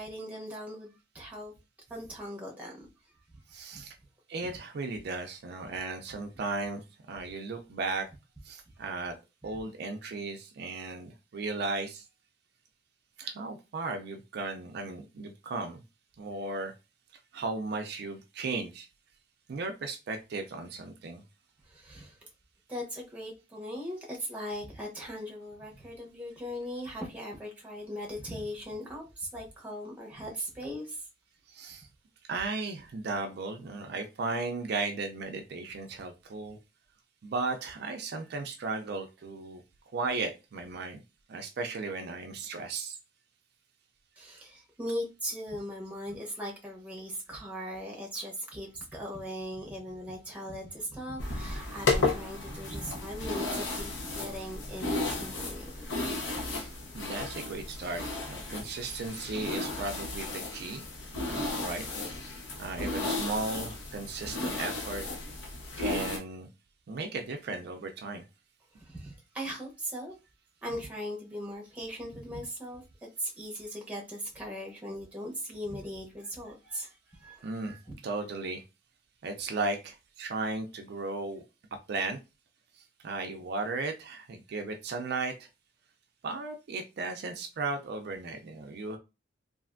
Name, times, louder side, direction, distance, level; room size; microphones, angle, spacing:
voice 1, 0.0-1.5 1.9-2.9 3.7-3.8 21.6-22.2 22.7-31.0 44.2-55.8 68.7-70.1 70.6-72.8 73.2-77.8, equal, 10° right, 0.8 m, -39 dB
voice 2, 3.5-3.9 4.3-6.8 7.1-8.1 8.4-9.2 9.4-12.0 13.2-15.8 16.2-16.7 17.3-18.9 19.5-21.2 31.5-31.9 32.3-36.6 37.2-39.6 39.9-41.0 41.3-43.0 56.6-60.8 61.3-61.8 62.6-65.0 65.8-66.5 66.9-68.2 77.4-77.8 78.0-78.6 79.2-81.4 81.9-82.2 83.0-85.5 86.2-89.0, right 3 dB, 60° right, 0.4 m, -35 dB
sound 1, 51.2-66.2, left 3 dB, 75° left, 0.8 m, -34 dB
3.2 x 2.5 x 2.5 m
head